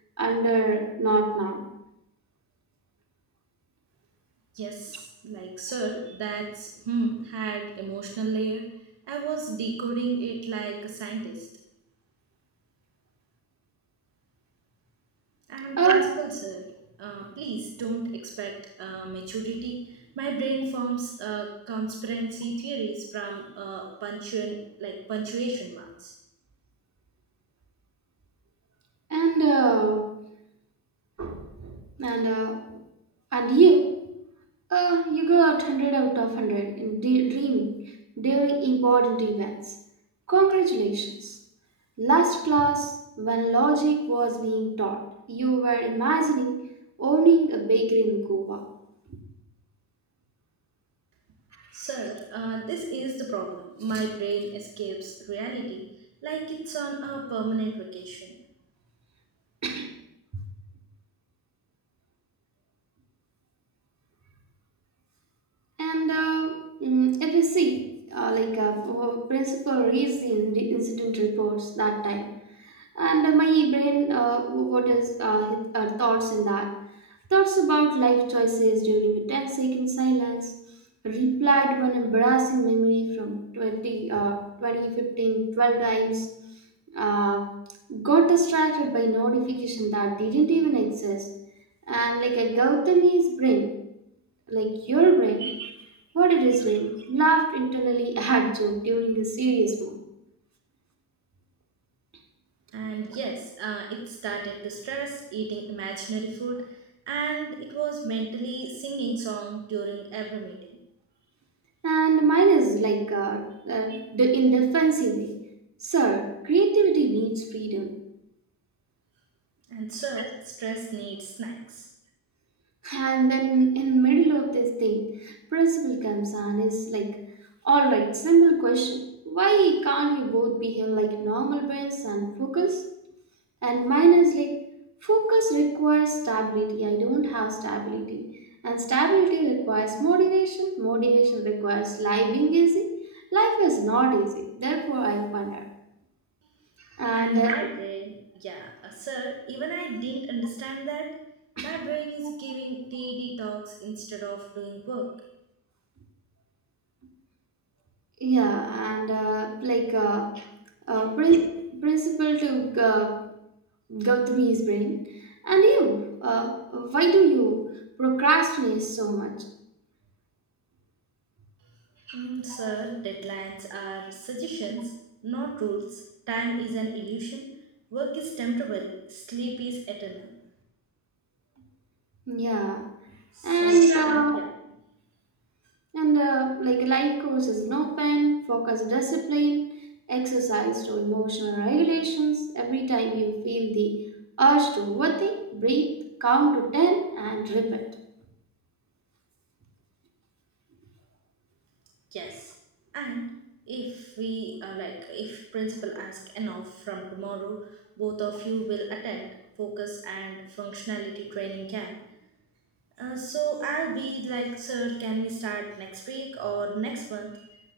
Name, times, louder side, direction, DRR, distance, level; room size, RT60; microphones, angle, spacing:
voice 1, 0.2-1.6 15.8-16.1 29.1-30.1 31.2-32.8 33.3-33.9 34.7-37.7 38.2-39.6 40.3-41.4 42.0-45.0 45.3-46.6 47.0-48.6 59.6-59.9 65.8-67.8 68.1-72.3 72.7-76.7 77.3-80.5 81.0-86.3 86.9-87.5 87.9-91.3 91.9-93.7 94.5-95.7 96.1-100.0 111.8-115.3 115.8-117.9 122.8-127.2 127.6-132.8 133.6-134.6 135.0-138.3 138.6-142.9 143.3-145.6 147.0-147.7 151.6-151.7 158.2-160.4 160.9-163.2 163.9-165.0 165.4-167.6 168.0-169.3 172.1-172.2 172.5-172.7 182.3-182.9 183.4-184.4 185.9-189.7 190.1-194.0 194.4-195.9 196.2-197.8, right 4 dB, 40° right, 3 dB, 3.6 m, -23 dB
voice 2, 4.5-8.7 9.1-11.5 15.5-16.6 17.0-26.1 51.7-58.3 102.7-106.8 107.1-110.8 119.7-121.9 147.2-151.1 151.6-155.1 160.9-161.0 172.1-174.9 175.2-177.5 177.9-180.3 183.3-184.5 202.1-202.5 202.9-203.3 203.7-209.3 209.6-212.0 213.0-217.6, right 4 dB, 70° right, 2 dB, 2.4 m, -33 dB
17.0 x 8.1 x 7.4 m, 0.81 s
supercardioid pair, 65°, 44 cm